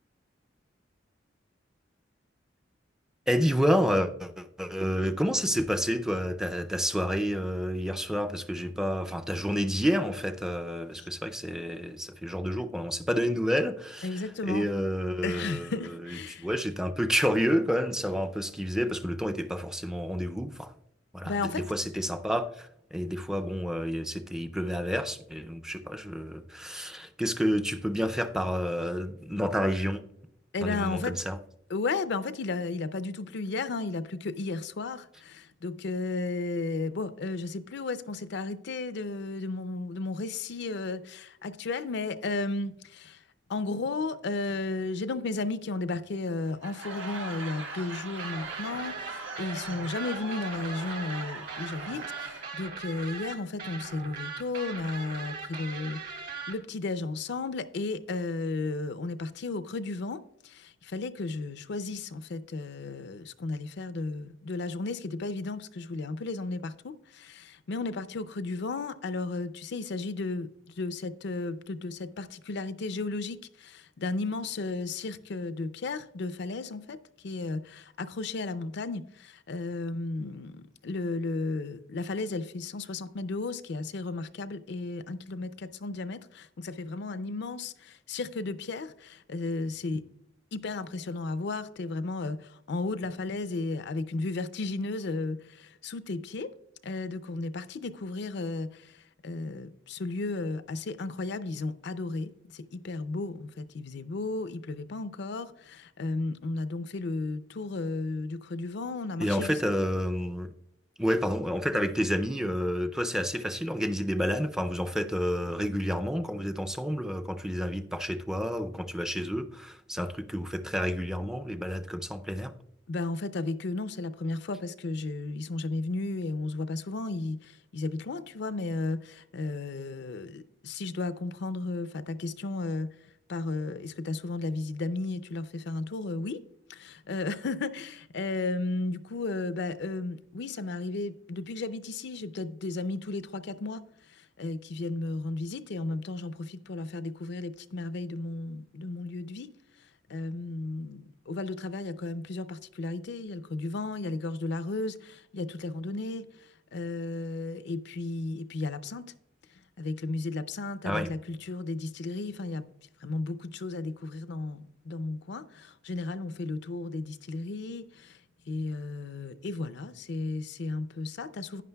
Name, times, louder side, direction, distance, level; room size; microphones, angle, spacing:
voice 1, 3.3-14.2 14.5-20.7 21.1-30.0 30.6-31.4 109.2-110.5 111.0-122.5 160.8-161.1, equal, 5° right, 0.4 m, -29 dB
voice 2, 14.0-14.7 15.2-16.5 21.2-21.6 30.5-31.1 31.7-43.2 43.5-70.5 70.8-77.0 77.2-90.0 90.5-96.5 96.8-109.6 122.9-132.9 133.3-136.4 136.7-143.8 144.1-149.5 150.1-159.1 159.8-162.7 163.0-168.2 168.5-171.6, left 3 dB, 65° left, 0.5 m, -34 dB
Laughter / Crowd, 46.5-52.7, right 3 dB, 80° right, 1.5 m, -40 dB
sound 1, 48.2-56.5, right 5 dB, 50° right, 1.7 m, -40 dB
11.0 x 9.8 x 2.3 m
head